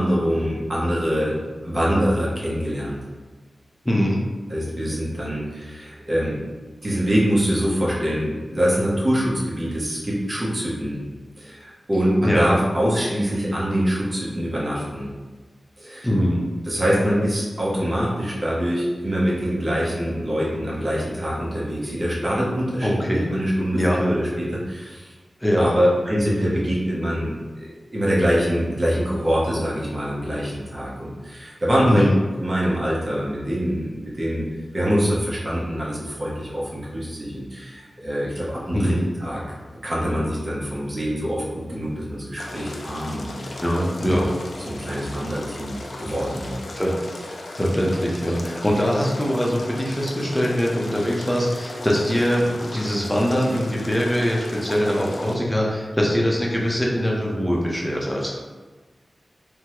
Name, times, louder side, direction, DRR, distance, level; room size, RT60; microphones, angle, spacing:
voice 1, 0.0-1.3 1.6-3.0 4.5-6.4 6.8-11.0 11.4-15.1 15.8-16.1 16.7-25.1 25.6-27.3 27.6-32.1 32.4-34.5 34.7-39.4 39.8-41.4 41.7-43.6 44.0-44.3 44.7-46.6, equal, 30° right, -6 dB, 0.7 m, -24 dB
voice 2, 3.8-4.2 12.2-12.5 16.0-16.4 22.8-23.2 23.7-24.0 25.4-25.7 31.8-32.1 38.7-39.1 43.6-44.3 46.7-47.1 47.5-58.3, equal, 10° left, -3 dB, 0.6 m, -22 dB
sound 1, 42.4-55.4, left 2 dB, 70° left, 0.3 m, -37 dB
3.4 x 2.0 x 2.9 m, 1.3 s
wide cardioid pair, 115°, 0 cm